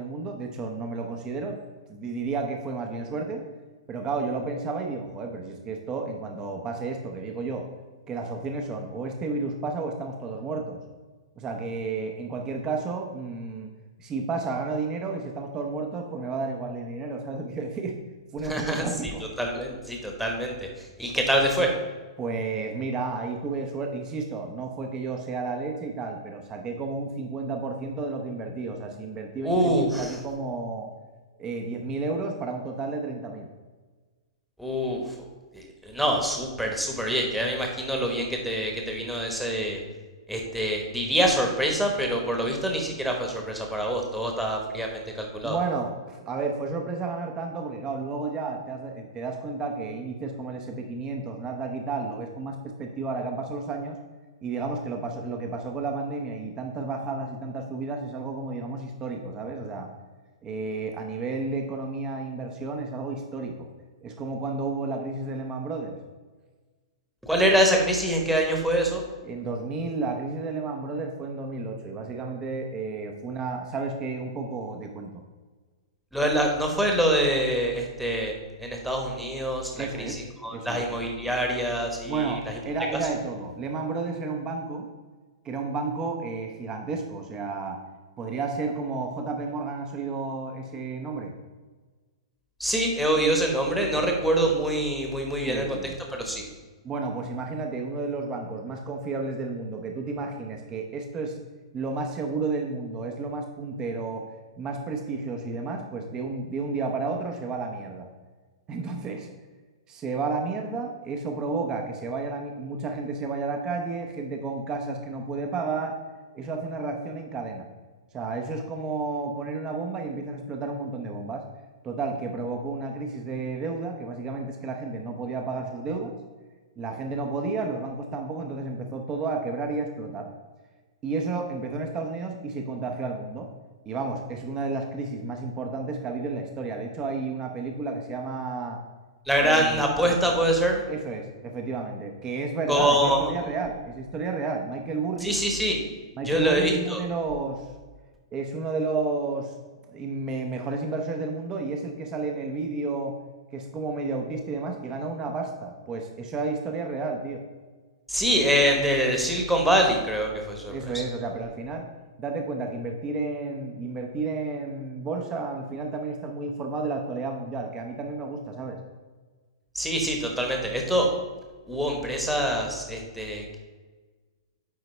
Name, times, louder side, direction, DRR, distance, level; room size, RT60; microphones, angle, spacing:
voice 1, 0.0-1.6 1.9-3.4 3.9-7.7 8.1-10.8 11.4-13.7 14.0-18.0 18.3-19.2 22.2-30.9 31.4-33.5 45.4-54.0 54.4-59.9 60.4-63.7 64.0-65.9 69.2-75.2 79.7-80.2 80.5-80.9 82.0-84.9 85.4-87.8 88.2-91.3 93.9-94.1 95.5-95.9 96.8-101.4 101.7-104.3 104.6-108.1 108.7-109.3 109.9-116.0 116.3-117.7 118.1-121.4 121.8-126.2 126.8-130.3 131.0-133.5 133.9-138.8 139.4-139.8 140.9-145.3 146.2-147.6 148.3-149.5 149.9-153.1 153.5-157.4 160.7-161.9 162.2-168.8, right 3 dB, 25° right, 2 dB, 0.8 m, -31 dB
voice 2, 18.4-19.1 19.4-21.7 29.4-30.2 34.6-35.3 35.5-39.8 40.3-45.6 67.2-69.0 76.1-78.3 78.6-82.6 92.6-95.8 96.1-96.4 139.3-140.8 142.7-143.3 145.2-145.8 146.2-147.0 158.1-160.9 169.7-171.1 171.6-173.6, right 1 dB, ahead, 0 dB, 1.2 m, -25 dB
9.4 x 3.9 x 3.3 m, 1.3 s
hypercardioid pair, 115°, 3 cm